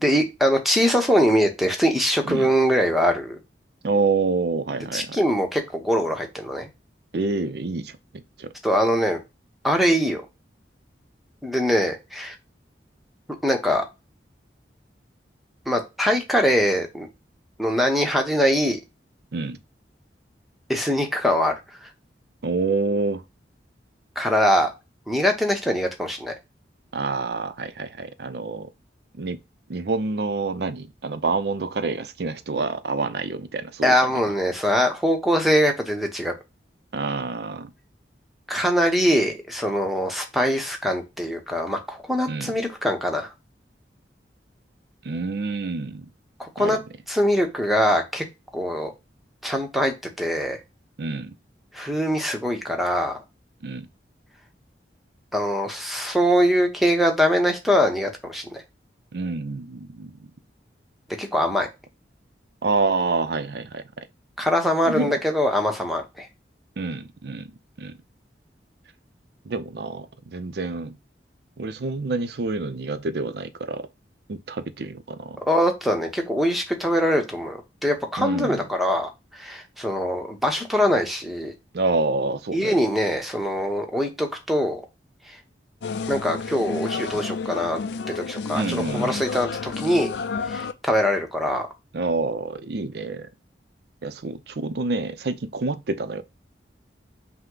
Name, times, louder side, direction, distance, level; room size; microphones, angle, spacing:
voice 1, 0.0-3.4 4.9-6.7 8.6-9.2 9.6-10.2 11.4-12.3 13.4-13.8 15.7-17.1 17.6-18.8 20.7-21.5 21.8-21.9 24.2-24.7 25.1-26.3 33.8-36.3 38.5-43.3 46.4-46.8 47.1-48.2 48.5-48.9 49.4-50.6 51.7-53.2 55.3-58.5 61.2-61.7 64.4-66.3 75.5-81.5 82.5-84.8 86.1-87.8 88.1-90.1 90.5-91.7, equal, ahead, 0.8 m, -22 dB
voice 2, 3.8-5.2 7.1-8.0 8.4-8.5 19.3-19.6 22.4-23.2 26.9-28.7 29.2-29.4 29.7-34.1 36.9-37.7 42.3-42.5 45.0-46.1 46.6-46.8 51.0-51.3 53.6-53.9 59.1-60.3 62.6-64.1 64.9-65.2 66.8-67.5 67.8-67.9 69.5-71.0 71.6-73.9 74.3-75.4 78.2-78.7 81.7-82.7 88.5-89.2 91.9-93.3 94.0-96.2, right 3 dB, 60° right, 0.5 m, -27 dB
sound 1, 85.8-90.7, left 5 dB, 75° left, 0.4 m, -31 dB
5.6 x 2.1 x 3.7 m
head